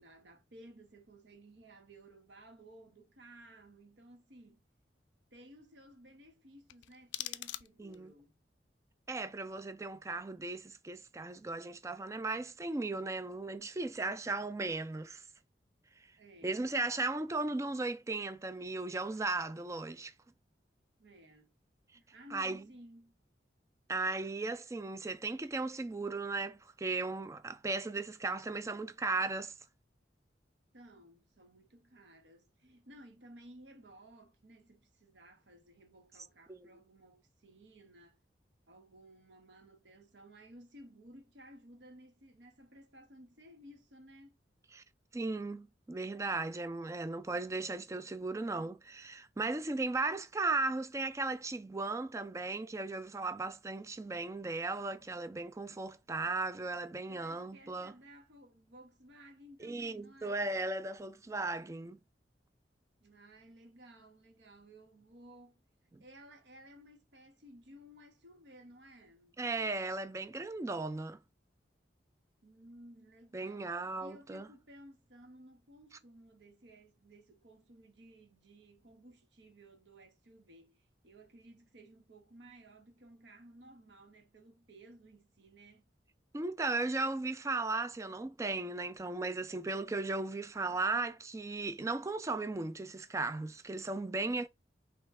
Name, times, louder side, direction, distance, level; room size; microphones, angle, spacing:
voice 1, 0.0-4.6 5.3-8.4 16.2-16.6 21.0-21.5 21.9-23.2 30.7-38.2 38.7-44.4 57.1-60.6 63.0-65.6 66.0-69.4 72.4-85.8, right 1 dB, 80° right, 1.1 m, -57 dB
sound 1, 6.7-8.1, left 15 dB, 85° left, 0.3 m, -43 dB
voice 2, 7.8-8.1 9.1-15.2 16.4-20.1 22.3-22.6 23.9-29.5 36.5-36.7 44.7-44.8 45.1-57.9 59.6-62.0 65.9-66.0 69.4-71.2 73.3-74.5 86.3-94.5, right 3 dB, 15° right, 0.3 m, -36 dB
5.5 x 2.4 x 3.6 m
head